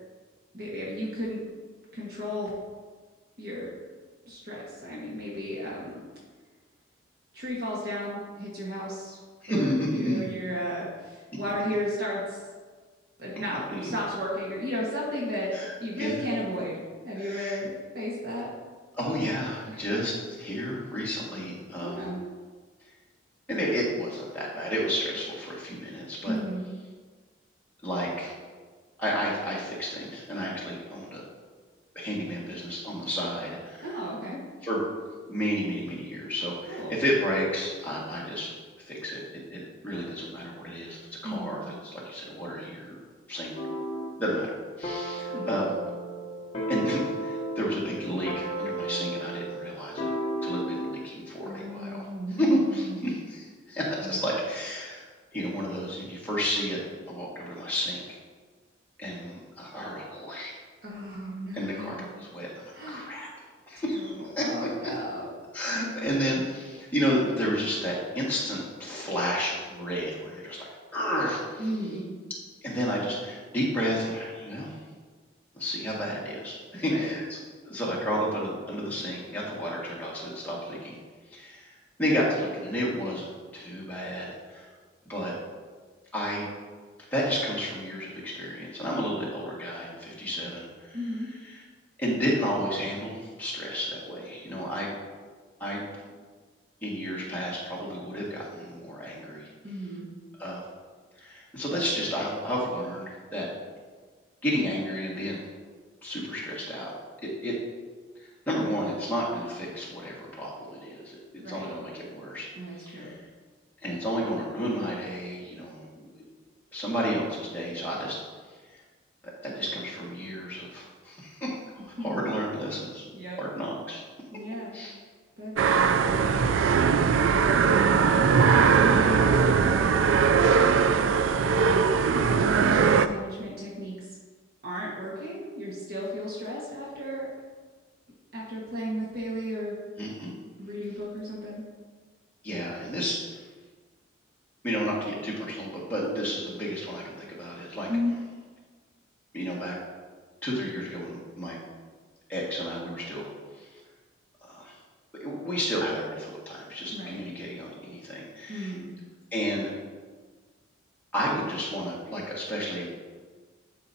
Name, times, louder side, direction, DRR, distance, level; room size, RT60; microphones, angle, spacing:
voice 1, 0.5-1.4 1.9-2.5 3.4-3.7 4.2-6.0 7.3-9.2 9.5-12.4 13.2-15.5 15.8-16.8 17.0-18.5 19.7-19.8 21.7-22.2 26.3-26.6 33.8-34.4 36.7-37.0 41.2-41.6 45.2-45.5 51.4-53.0 54.0-54.2 60.8-62.0 62.7-63.0 63.7-65.3 71.6-72.1 76.8-77.1 90.9-91.3 99.6-100.1 111.3-111.7 112.5-113.1 122.0-122.1 123.1-123.4 124.3-124.7 125.4-126.7 127.3-128.1 128.6-129.9 131.3-134.1 134.6-137.3 138.3-139.8 140.6-141.6 146.0-146.2 147.9-148.1 156.9-157.2 158.5-158.8, equal, 50° right, -6 dB, 1.5 m, -34 dB
voice 2, 9.4-10.2 13.7-13.9 15.5-16.2 17.2-17.6 18.9-22.0 23.5-26.4 27.8-28.3 29.0-31.2 31.9-33.9 34.6-34.8 35.3-38.5 38.8-39.2 39.5-43.0 43.3-43.5 44.2-44.5 44.8-45.7 46.7-50.1 50.4-52.0 52.4-55.1 55.3-56.8 57.1-58.2 59.0-60.5 61.5-63.3 63.7-64.5 65.5-71.7 72.6-74.7 75.5-81.0 81.3-84.7 85.1-85.4 86.1-86.5 87.1-91.0 91.3-91.6 92.0-94.9 95.6-96.1 96.8-99.5 100.4-100.6 101.2-103.1 103.3-103.5 104.4-105.5 106.0-106.9 107.2-107.5 108.2-111.2 111.5-112.5 112.8-113.2 113.8-116.1 116.7-118.2 119.2-121.6 121.9-123.0 123.4-124.0 124.7-124.9 128.9-129.2 140.0-140.3 142.4-143.2 144.6-147.9 149.3-149.7 150.4-151.6 152.3-153.3 153.5-153.7 154.4-154.8 155.2-158.8 159.3-159.7 161.1-162.9, equal, 10° left, -7 dB, 1.8 m, -31 dB
sound 1, 43.6-44.2 44.8-51.1, right 1 dB, 30° left, 0.9 m, -33 dB
sound 2, 125.6-133.1, right 6 dB, 85° right, 0.3 m, -21 dB
11.5 x 5.0 x 2.8 m, 1.4 s
head